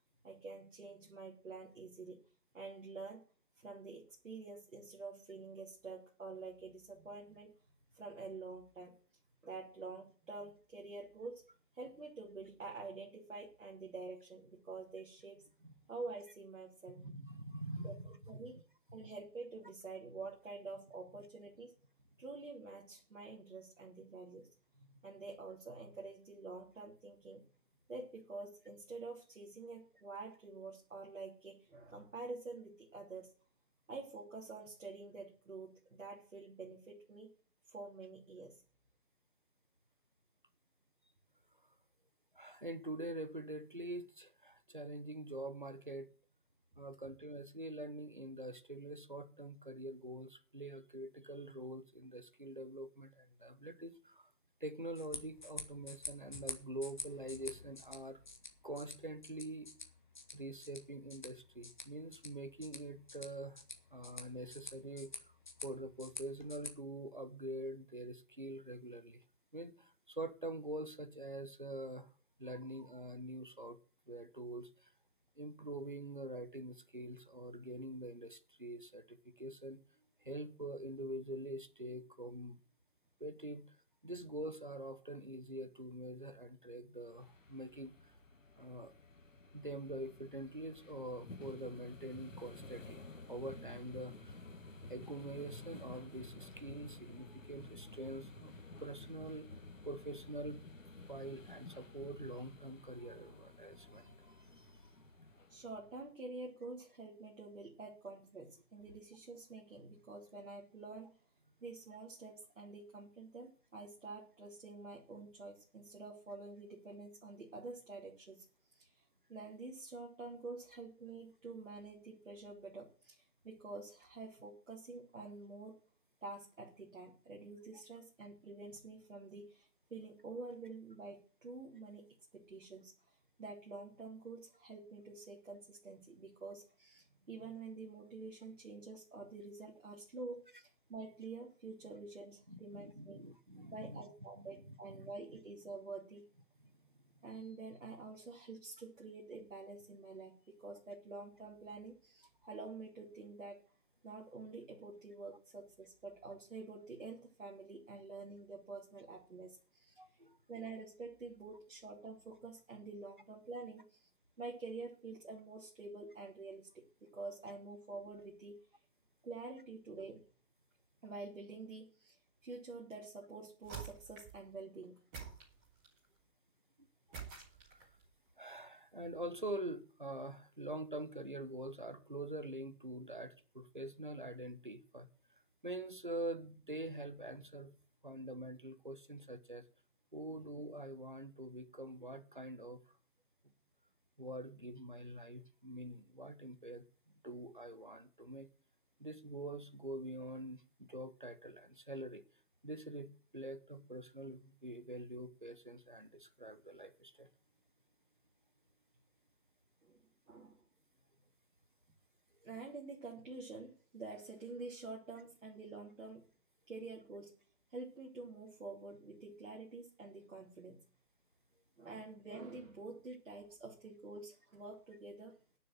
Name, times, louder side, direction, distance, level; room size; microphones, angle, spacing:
voice 1, 0.2-2.2 2.5-3.2 3.6-7.5 7.9-9.0 9.4-11.4 11.7-15.5 15.9-17.0 17.8-17.9 18.3-18.6 18.9-21.7 22.2-24.5 25.0-27.4 27.9-33.3 33.9-37.3 37.7-38.6 105.5-111.2 111.6-125.8 126.2-143.2 143.7-146.2 147.2-153.6 154.0-159.9 160.5-164.1 164.4-166.7 167.0-168.5 169.2-170.2 171.0-174.9 190.3-190.4 209.8-210.0 210.3-210.6 212.4-216.3 216.7-217.4 217.7-220.8 221.8-225.3, right 3 dB, 50° right, 3.1 m, -48 dB
voice 2, 17.0-18.2 24.8-25.0 42.3-46.1 46.8-54.3 54.6-58.2 58.6-59.7 60.3-63.6 63.9-65.3 65.6-69.2 69.5-72.1 72.4-73.8 74.1-74.9 75.4-79.8 80.2-82.6 83.2-83.8 84.0-88.1 88.6-88.9 89.5-93.0 93.3-94.4 94.9-98.5 98.8-100.6 101.1-104.9 108.9-109.0 142.5-144.0 144.3-145.1 146.6-146.7 160.0-160.4 176.8-177.2 177.7-178.0 178.4-187.7 188.0-189.7 190.1-192.8 194.2-196.9 197.2-198.5 199.0-202.2 202.6-207.3, right 1 dB, 30° right, 0.7 m, -45 dB
sound 1, 54.8-66.7, left 3 dB, 30° left, 1.6 m, -49 dB
sound 2, 87.1-106.1, left 2 dB, 50° left, 2.2 m, -53 dB
sound 3, 173.6-174.4 175.1-176.0 177.1-178.0, right 6 dB, 10° right, 3.5 m, -48 dB
11.0 x 6.7 x 7.9 m
hypercardioid pair, 175°, 49 cm